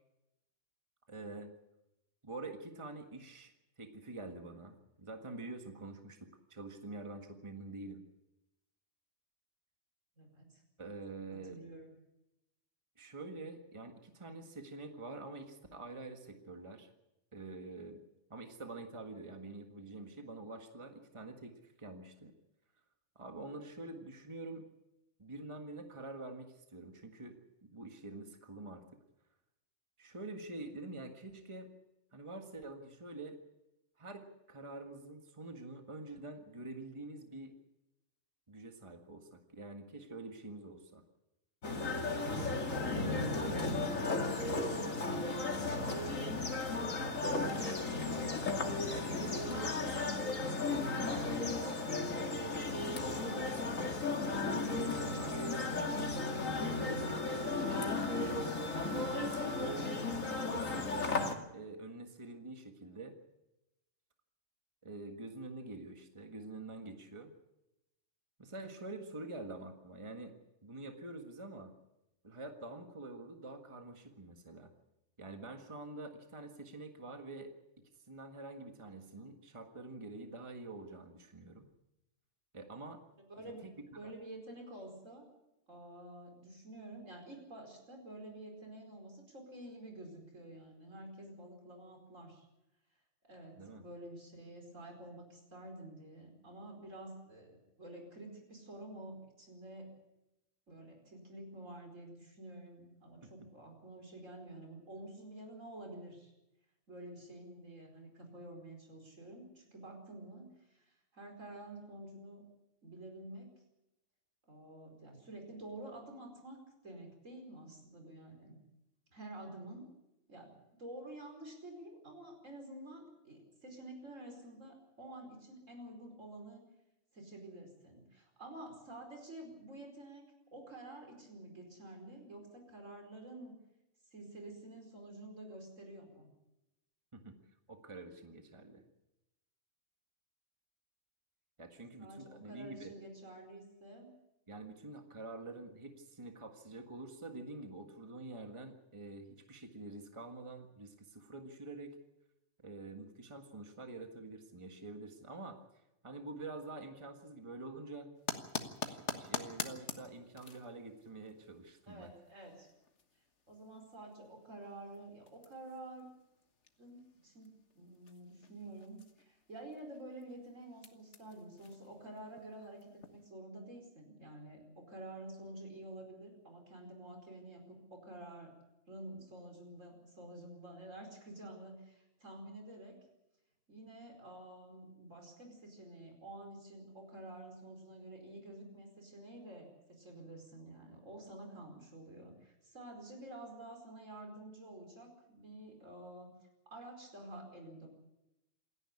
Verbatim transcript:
Ee, Bu ara iki tane iş teklifi geldi bana. Zaten biliyorsun konuşmuştuk. Çalıştığım yerden çok memnun değilim. Evet, Ee, hatırlıyorum. Şöyle yani iki tane seçenek var ama ikisi de ayrı ayrı sektörler. Ee, ama ikisi de bana hitap ediyor. Yani benim yapabileceğim bir şey. Bana ulaştılar. İki tane teklif gelmişti. Abi onları şöyle düşünüyorum. Birinden birine karar vermek istiyorum. Çünkü bu iş yerinde sıkıldım artık. Şöyle bir şey dedim ya, keşke hani varsayalım ki şöyle her kararımızın sonucunu önceden görebildiğimiz bir güce sahip olsak. Yani keşke öyle bir şeyimiz olsa. Ee, önüne serildiği şekilde e, gözün önüne geliyor işte. Gözün önünden geçiyor. Mesela şöyle bir soru geldi ama aklıma. Yani bunu yapıyoruz biz ama hayat daha mı kolay olurdu, daha karmaşık mı mesela? Yani ben şu anda iki tane seçenek var ve ikisinden herhangi bir tanesinin şartlarım gereği daha iyi olacağını düşünüyorum. E, ama mesela Böyle tek bir karar. böyle bir yetenek olsa, aa, düşünüyorum. Yani ilk başta böyle bir yeteneğin olması çok iyi gibi gözüküyor yani. Herkes balıklama atlar. Değil Evet, mi? böyle bir şeye sahip olmak isterdim diye. Ama biraz e, böyle kritik bir soru mu içinde, böyle tilkilik mi var diye düşünüyorum. Ama çok aklıma bir şey gelmiyor. Hani bu olumsuz bir yanı ne olabilir? Böyle bir şeyin diye hani kafa yormaya çalışıyorum. Çünkü baktın mı her kararın sonucunu bilebilmek, o ya sürekli doğru adım atmak demek değil mi aslında bu yani? Her adımın, ya doğru yanlış demeyeyim ama en azından e, seçenekler arasında o an için en uygun olanı seçebilirsin. Ama sadece bu yetenek o karar için mi geçerli, yoksa kararların silsilesinin sonucunu da gösteriyor mu? O karar için geçerli. Ya çünkü bütün Sadece o dediğin karar için gibi geçerliyse, yani bütün kararların hepsini kapsayacak olursa dediğin gibi oturduğun yerden e, hiçbir şekilde risk almadan riski sıfıra düşürerek e, muhteşem sonuçlar yaratabilirsin, yaşayabilirsin. Ama hani bu biraz daha imkansız gibi. Öyle olunca e, birazcık daha imkanlı bir hale getirmeye çalıştım ben. evet, evet. O zaman sadece o kararı, ya o kararın için hmm, düşünüyorum. Ya yine de böyle bir yeteneğim olsun isterdim. Sonuçta o karara göre hareket etmek zorunda değilsin. Yani o kararın sonucu iyi olabilir ama kendi muhakemeni yapıp o kararın sonucunda sonucunda neler çıkacağını tahmin ederek yine am, başka bir seçeneği, o an için o kararın sonucuna göre iyi gözükmeyen seçeneği de seçebilirsin yani. O sana kalmış oluyor. Sadece biraz daha sana yardımcı olacak bir e, araç daha elinde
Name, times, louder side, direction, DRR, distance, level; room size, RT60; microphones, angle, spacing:
voice 1, 1.1-1.5 2.2-3.5 3.8-8.0 10.8-11.6 13.0-16.9 17.3-18.0 18.3-22.3 23.2-24.6 25.2-28.8 30.0-31.7 32.1-33.4 34.0-37.6 38.5-41.0 42.9-43.3 47.7-48.2 48.9-50.2 50.6-56.2 56.7-57.2 57.5-59.9 60.5-63.1 64.8-67.3 68.4-70.4 70.6-71.7 72.2-74.7 75.2-77.5 78.1-81.6 82.5-83.0 83.6-83.7 84.0-84.1 93.6-93.8 137.1-137.4 137.7-138.8 141.6-142.9 144.5-152.0 152.6-155.6 156.0-158.1 158.8-162.1, right 2 dB, 25° right, 4 dB, 1.7 m, -46 dB
voice 2, 10.2-10.6 11.3-11.9 42.7-45.2 45.4-46.8 83.1-83.6 83.9-85.3 85.7-92.5 93.3-99.9 100.7-106.3 106.9-112.4 112.8-113.5 114.5-118.6 119.1-119.9 120.3-126.6 127.1-130.2 130.5-133.5 134.1-136.3 142.0-144.1 161.9-162.7 163.5-166.1 166.8-167.5 167.7-178.5 178.9-183.0 183.7-196.3 196.7-197.9, right 1 dB, 75° right, 3 dB, 5.3 m, -50 dB
sound 1, 41.6-61.3, left 3 dB, 85° left, 2.6 m, -35 dB
sound 2, 158.2-173.3, left 5 dB, 65° left, 1.8 m, -48 dB
27.5 x 11.0 x 9.8 m, 0.92 s
omnidirectional pair, 1.3 m